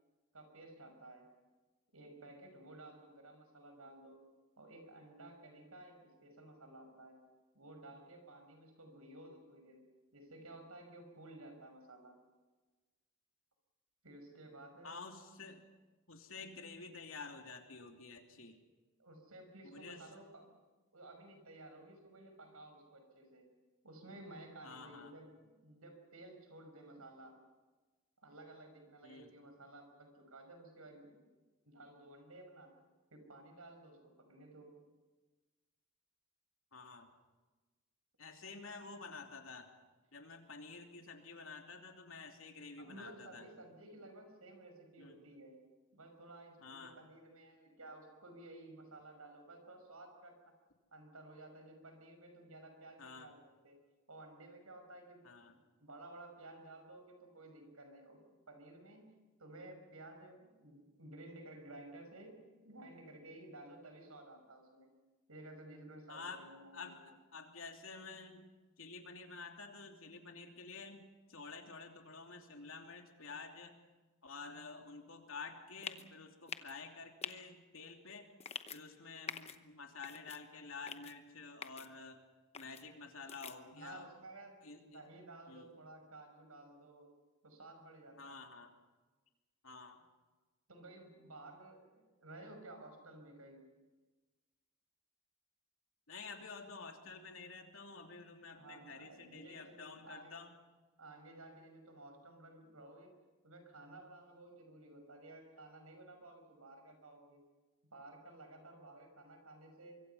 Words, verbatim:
का पेस्ट आता है, एक पैकेट वो डाल दो, गरम मसाला डाल दो, और एक अंडा करी का एक स्पेशल मसाला आता है, वो डाल के पानी में इसको भिगो दो थोड़ी देर। जिससे क्या होता है कि वो फूल जाता है मसाला। फिर उसके बाद हाँ, उससे उससे ग्रेवी तैयार हो जाती होगी अच्छी। उससे फिर इसको मुझे स... मसाला को प- अभी नहीं तैयार होगी, इसको पहले पकाओ उसको अच्छे से। उसमें महक आने हाँ लगेगी हाँ। जब जब तेल छोड़ दे मसाला, अलग अलग दिखने लगे कि हम्म। मसाला पक चुका है, जब उसके बाद डाल दो अंडे अपना, फिर पानी डाल दो, उसको पकने दो। हाँ, ऐसे ही मैं वो बनाता था। जब मैं पनीर की सब्जी बनाता था तो मैं ऐसे ही ग्रेवी अब मतलब बनाता था। सभी सब्जी की लगभग सेम रेसिपी हम्म। होती है। बस थोड़ा इसमें हाँ पनीर में क्या, उसको भी यही मसाला डालो, बस थोड़ा स्वाद का ख- अंतर हो जाता है। जैसे पनीर में तुम ज्यादा प्याज नहीं डाल हाँ सकते, और अंडे में क्या होता है कि हाँ बड़ा बड़ा प्याज डाल दोगे तो कोई दिक्कत नहीं, और पनीर में तुम्हें प्याज ग्रिंड कर ग्राइंडर से ग्राइंड करके ही डालो, तभी स्वाद आता है उसमें। ये अगर सब्जी से तुम्हें साबुत हाँ। करना है। अब अब जैसे मैं चिली पनीर बनाता तो चिली पनीर के लिए चौड़े चौड़े टुकड़ों में शिमला मिर्च प्याज और उनको काट के फिर उसको फ्राई करके तेल पे, फिर उसमें मसाले डाल के लाल मिर्च और मैजिक मसाला हो गया। हाँ, उसमें अगर इ, इ, दही डाल दो, हम्म, थोड़ा काजू डाल दो, तो स्वाद बढ़ जाता हाँ है। हाँ हाँ। तुम कहीं बाहर रहे हो क्या, हॉस्टल में कहीं? नहीं, अभी और तो हॉस्टल में नहीं रहता हूँ, अभी तो मैं अपने घर ही हाँ, से ये डेली अप डाउन आगे करता हूँ। आगे जाके जब तुम हॉस्टल में रह- रहोगे, तुम्हें खाना बनाना बहुत जरूरी होता है। यदि अगर खाना नहीं बना पाओगे तो बाहर का खाओगे। बाहर का लगातार बाहर का खाना खाने से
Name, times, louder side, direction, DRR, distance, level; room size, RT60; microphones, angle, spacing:
voice 1, 0.3-1.3 1.9-4.2 4.6-7.2 7.5-9.9 10.1-12.2 14.0-15.0 19.0-20.5 20.9-23.5 23.8-27.4 28.2-31.3 31.7-32.8 33.1-34.7 42.8-45.6 45.9-50.4 50.9-53.8 54.1-59.1 59.4-64.9 65.3-67.0 83.7-87.1 87.4-88.5 90.7-93.7 98.5-100.4 101.0-103.2 103.4-107.4 107.9-110.0, right 2 dB, 85° right, 5 dB, 5.6 m, -54 dB
voice 2, 14.8-15.7 16.1-18.6 19.6-20.0 24.6-25.1 29.0-29.3 36.7-37.1 38.2-39.7 40.1-43.4 45.0-45.2 46.6-46.9 53.0-53.3 55.2-55.5 66.1-66.5 66.7-68.5 68.8-73.8 74.2-78.3 78.7-82.2 82.5-84.1 84.6-85.1 85.5-85.7 88.2-88.7 89.6-90.0 96.1-100.5, left 4 dB, 65° left, 4 dB, 2.9 m, -50 dB
sound 1, 75.8-76.0 76.5-76.7 77.2-77.3 78.4-78.8 79.3-79.6 80.0-80.4 80.9-81.1 81.6-81.9 82.5-82.8 83.3-83.5, left 6 dB, 30° left, 0.9 m, -44 dB
24.5 x 24.0 x 5.7 m, 1.2 s
head